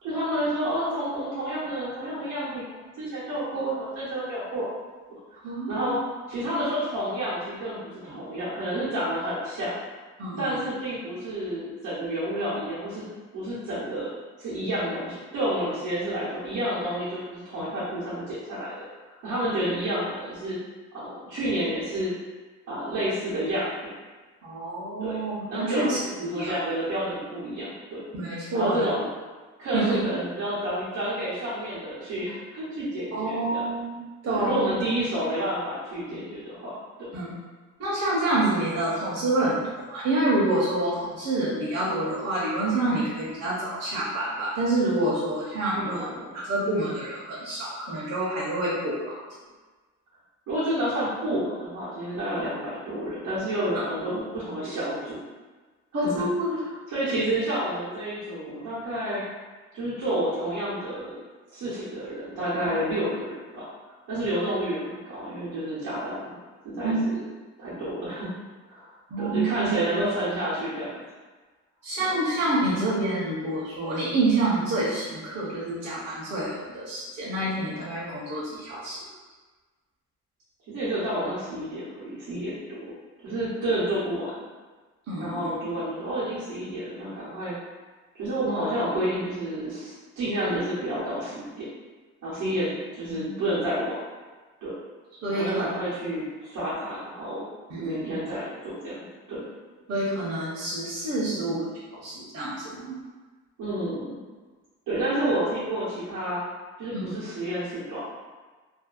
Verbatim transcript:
就他们会说哦，同我同样的同样的样品之前就有过，为什么这次都没有过？然后其实他们说同样，其实根本不是同样，可能是长得很像，但是并不是整个原物料一样，或是不是整个是一样东西。对我们实验室来说，一样的东西就不是同一块布上面剪下来的。那他们觉得一样，可能是呃去年也是呃类似的样品。对，哦，那确实不一样。我们两个的标准不一样，对，没错。然后这种客诉可能就要转转给上面的去去解决，这样。哦，对，如果我们第一手没办法去解决的话，对。嗯，那像这样子，你的同事会很多吗？因为如果说同事比较多的话，理论上你可以比较早下班吧。但是如果说像嗯哪个部门的人很少，可能就还是会过吧。如果真的要算部门的话，其实大概有两百多人，但是又有很多不不同的小组。哦，真的。所以其实像我们这一组，我们大概就是做我同样的事情的人，大概六个人吧。但是流动率也很高，因为就是加班实在是太多了。对，就看谁能够撑下去这样子。像像你这边，如果说你印象最深刻就是加班最狠的时间，那一天你大概工作几小时？其实也只有到晚上十一点而已，十一点多，就是真的做不完。嗯、然后主管就说：“哦，已经十一点了，要赶快。”就是我们好像有规定，就是尽量就是不要到十一点，然后十一点就是不能再晚。对，所以要赶快去刷卡，然后明天再来做这样子。对，所以可能十四、十五个小时这样子吗？嗯，对。但是我听过其他，就是不是实验室短，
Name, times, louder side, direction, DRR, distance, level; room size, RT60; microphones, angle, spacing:
voice 1, 0.0-4.7 5.7-6.0 6.3-9.8 10.4-13.1 13.3-14.1 14.4-18.7 19.0-20.6 20.9-22.1 22.7-23.9 25.0-25.2 25.5-28.0 28.5-29.0 29.6-33.6 34.3-37.1 45.7-46.3 50.5-55.2 55.9-56.1 56.9-59.2 59.7-61.2 61.5-63.6 64.1-66.2 66.6-67.2 67.6-68.3 68.7-68.9 69.2-71.0 72.1-72.2 80.7-82.8 83.2-84.4 85.2-87.6 88.1-91.7 92.2-93.9 94.6-94.7 95.3-97.4 97.8-99.4 101.3-101.6 103.6-104.2 104.9-106.4 106.8-108.0, right 1 dB, 85° right, -11 dB, 1.0 m, -30 dB
voice 2, 5.4-6.0 8.1-8.2 10.2-10.7 24.4-26.5 28.1-28.9 29.6-30.0 33.1-34.7 36.1-36.2 37.1-37.3 37.8-46.1 46.3-49.1 55.9-56.6 66.8-67.0 69.1-69.8 71.8-79.0 85.1-85.7 92.4-92.5 93.1-93.3 95.2-95.7 97.7-98.1 99.9-101.6 101.9-103.0 106.9-107.1, right 2 dB, 60° right, -8 dB, 0.9 m, -27 dB
2.6 x 2.2 x 2.5 m, 1.3 s
cardioid pair, 90°, 30 cm